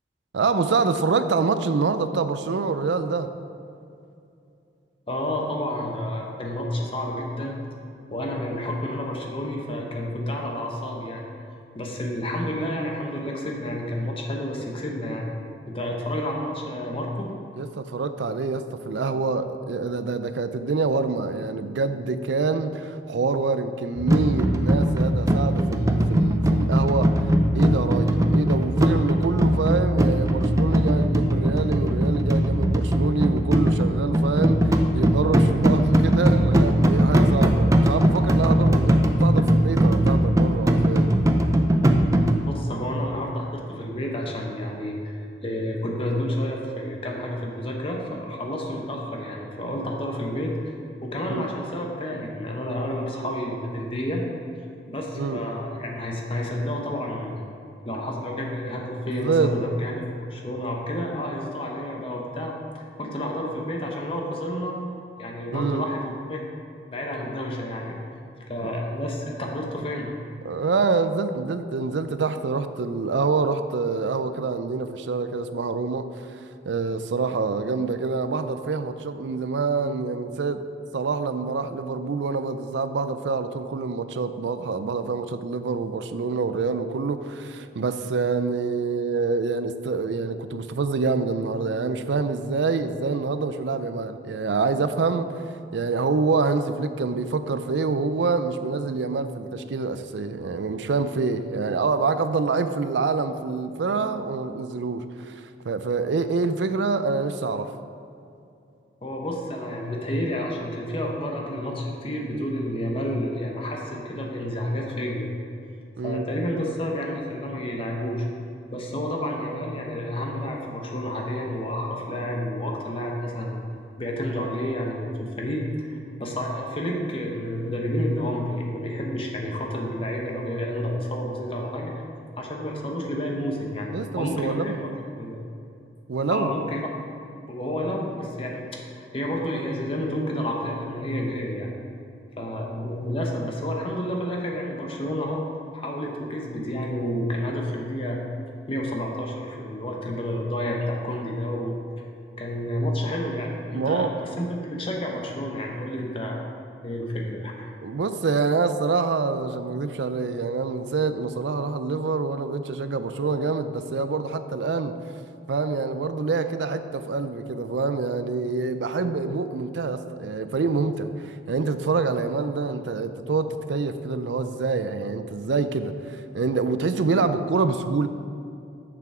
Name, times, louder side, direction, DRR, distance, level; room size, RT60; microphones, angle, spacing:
voice 1, 0.3-3.3 17.6-27.3 27.5-34.6 34.9-41.1 51.3-51.5 53.2-53.3 55.2-55.4 59.1-59.7 65.5-65.8 68.6-68.7 70.4-80.6 80.9-95.3 95.7-107.7 116.0-116.2 133.9-134.8 136.1-136.5 153.7-154.1 157.8-164.9 165.5-178.1, right 4 dB, 85° right, 11 dB, 0.4 m, -26 dB
voice 2, 5.1-7.6 8.1-11.3 11.7-15.4 15.7-17.3 42.4-50.7 51.0-54.2 54.9-57.5 57.8-64.8 65.2-66.4 66.9-68.0 68.5-70.1 109.0-115.3 116.0-118.3 118.7-123.6 124.0-132.0 132.4-134.9 135.2-135.4 136.3-136.8 137.5-141.7 142.4-145.4 145.7-148.2 148.7-151.7 152.4-156.4 156.8-157.7, equal, 30° left, 0 dB, 0.9 m, -30 dB
sound 1, 24.0-42.4, equal, 20° right, 0.4 m, -20 dB
6.8 x 6.8 x 4.9 m, 2.6 s
head